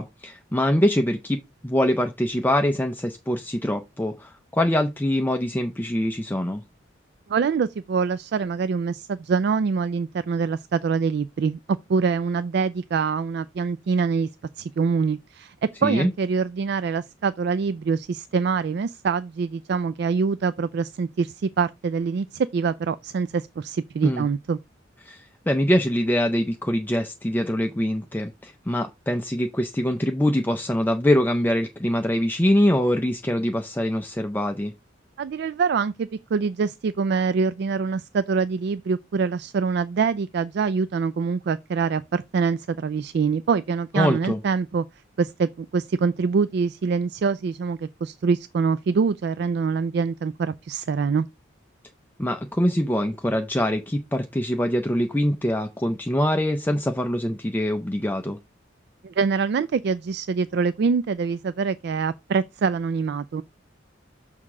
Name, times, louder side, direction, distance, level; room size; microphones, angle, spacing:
voice 1, 0.0-6.6 15.8-16.1 24.0-24.2 25.0-34.7 43.9-44.4 52.2-58.4, left 1 dB, 10° left, 0.5 m, -24 dB
voice 2, 7.3-11.6 11.9-14.3 14.6-24.6 35.2-44.9 45.2-51.3 59.0-63.4, right 5 dB, 60° right, 0.3 m, -25 dB
6.5 x 3.6 x 6.0 m
head